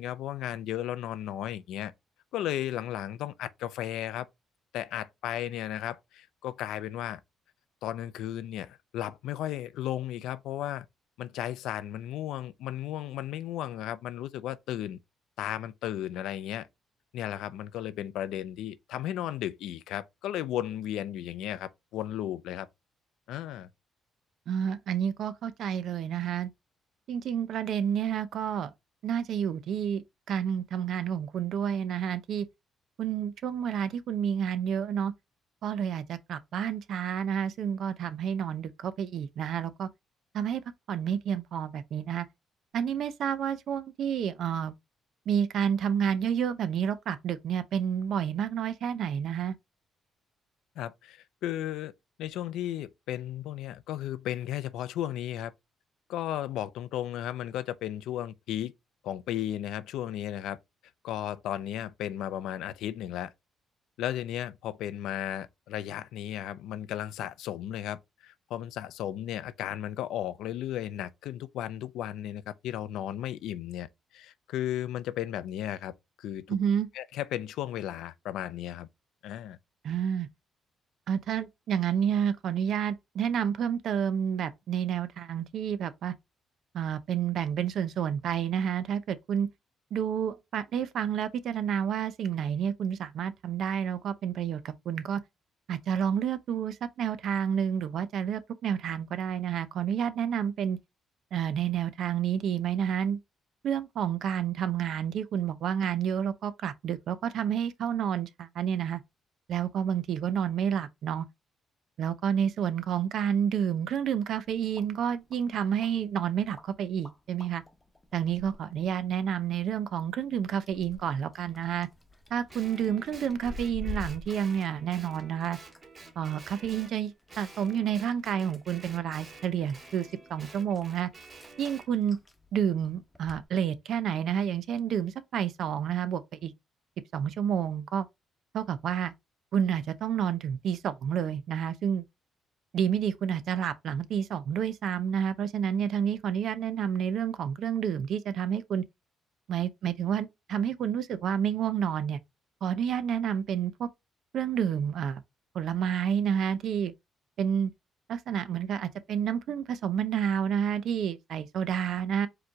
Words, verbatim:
ครับเพราะว่างานเยอะแล้วนอนน้อยอย่างเงี้ยก็เลยหลังๆต้องอัดกาแฟครับแต่อัดไปเนี่ยนะครับก็กลายเป็นว่าตอนกลางคืนเนี่ยหลับไม่ค่อยลงอีกครับเพราะว่ามันใจสั่นมันง่วงมันง่วงมันไม่ง่วงอะครับมันรู้สึกว่าตื่นตามันตื่นอะไรอย่างเงี้ยเนี่ยแหละครับมันก็เลยเป็นประเด็นที่ทำให้นอนดึกอีกครับก็เลยวนเวียนอยู่อย่างเงี้ยครับวน loop เลยครับอาอาอันนี้ก็เข้าใจเลยนะคะจริงๆประเด็นเนี่ยนะคะก็น่าจะอยู่ที่การทำงานของคุณด้วยนะคะที่คุณช่วงเวลาที่คุณมีงานเยอะเนาะก็เลยอาจจะกลับบ้านช้านะคะซึ่งก็ทำให้นอนดึกเข้าไปอีกนะคะแล้วก็ทำให้พักผ่อนไม่เพียงพอแบบนี้นะคะอันนี้ไม่ทราบว่าช่วงที่เอ่อมีการทำงานเยอะๆแบบนี้แล้วกลับดึกเนี่ยเป็นบ่อยมากน้อยแค่ไหนนะคะครับคือในช่วงที่เป็นพวกเนี้ยก็คือเป็นแค่เฉพาะช่วงนี้ครับก็บอกตรงๆนะครับมันก็จะเป็นช่วงพีกของปีนะครับช่วงนี้นะครับก็ตอนเนี้ยเป็นมาประมาณอาทิตย์หนึ่งแล้วแล้วทีเนี้ยพอเป็นมาระยะนี้อะครับมันกำลังสะสมเลยครับพอมันสะสมเนี่ยอาการมันก็ออกเรื่อยๆหนักขึ้นทุกวันๆเนี่ยนะครับที่เรานอนไม่อิ่มเนี่ยคือมันจะเป็นแบบนี้อะครับคือทุกอือฮึแค่แค่เป็นช่วงเวลาประมาณเนี้ยครับอา อา อาถ้าอย่างนั้นเนี่ยขออนุญาตแนะนำเพิ่มเติมแบบในแนวทางที่แบบว่าอ่าเป็นแบ่งเป็นส่วนๆไปนะคะถ้าเกิดคุณดูฟะได้ฟังแล้วพิจารณาว่าสิ่งไหนเนี่ยคุณสามารถทำได้แล้วก็เป็นประโยชน์กับคุณก็อาจจะลองเลือกดูสักแนวทางหนึ่งหรือว่าจะเลือกทุกแนวทางก็ได้นะคะขออนุญาตแนะนำเป็นเอ่อในแนวทางนี้ดีไหมนะคะเรื่องของการทำงานที่คุณบอกว่างานเยอะแล้วก็กลับดึกแล้วก็ทำให้เข้านอนช้าเนี่ยนะคะ แล้วก็บางทีก็นอนไม่หลับเนาะแล้วก็ในส่วนของการดื่มเครื่องดื่มกาเฟอีนก็ยิ่งทำให้นอนไม่หลับเข้าไปอีกใช่ไหมคะทางนี้ก็ขออนุญาตแนะนำในเรื่องของเครื่องดื่มกาเฟอีนก่อนแล้วกันนะคะถ้าคุณดื่มเครื่องดื่มกาเฟอีนหลังเที่ยงเนี่ยแน่นอนนะคะเอ่อกาเฟอีนจะสะสมอยู่ในร่างกายของคุณเป็นเวลาเฉลี่ยคือสิบสองชั่วโมงนะคะยิ่งคุณดื่มอ่าเลตแค่ไหนนะคะอย่างเช่นดื่มสักบ่ายสองนะคะบวกไปอีกสิบสองชั่วโมงก็เท่ากับว่า คุณอาจจะต้องนอนถึงตีสองเลยนะคะซึ่งดีไม่ดีคุณอาจจะหลับหลังตีสองด้วยซ้ำนะคะเพราะฉะนั้นเนี่ยทางนี้ขออนุญาตแนะนำในเรื่องของเครื่องดื่มที่จะทำให้คุณหมายหมายถึงว่าทำให้คุณรู้สึกว่าไม่ง่วงนอนเนี่ยขออนุญาตแนะนำเป็นพวกเครื่องดื่มอ่าผลไม้นะคะที่เป็นลักษณะเหมือนกับอาจจะเป็นน้ำผึ้งผสมมะนาวนะคะที่ใส่โซดานะคะ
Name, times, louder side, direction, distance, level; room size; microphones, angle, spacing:
voice 1, 0.0-1.9 2.3-4.3 4.7-7.2 7.8-10.9 11.2-15.0 15.4-16.7 17.1-22.7 23.3-23.7 50.8-51.9 52.2-55.5 56.1-58.7 59.0-60.6 61.0-63.3 64.0-73.9 74.1-76.6 76.9-78.9 79.2-79.6, left 12 dB, 85° left, 0.5 m, -35 dB
voice 2, 24.5-26.5 27.1-28.7 29.0-32.5 33.0-35.1 35.6-39.9 40.3-40.6 40.9-42.3 42.7-44.8 45.3-49.6 76.5-76.9 79.8-80.3 81.1-86.1 86.7-89.5 89.9-95.2 95.7-100.8 101.3-103.2 103.6-109.0 109.5-111.3 112.0-117.6 118.1-121.9 122.3-125.6 126.2-131.1 131.6-132.2 132.5-136.5 137.1-138.1 138.5-139.1 139.5-142.0 142.7-148.8 149.5-152.2 152.6-153.9 154.3-155.2 155.5-156.9 157.4-157.7 158.1-162.3, right 8 dB, 70° right, 0.6 m, -30 dB
sound 1, 114.3-133.4, left 2 dB, 10° left, 0.9 m, -48 dB
Guitar, 122.5-127.0 127.3-131.9, right 3 dB, 35° right, 2.2 m, -50 dB
4.8 x 3.2 x 3.5 m
cardioid pair, 90°, 0 cm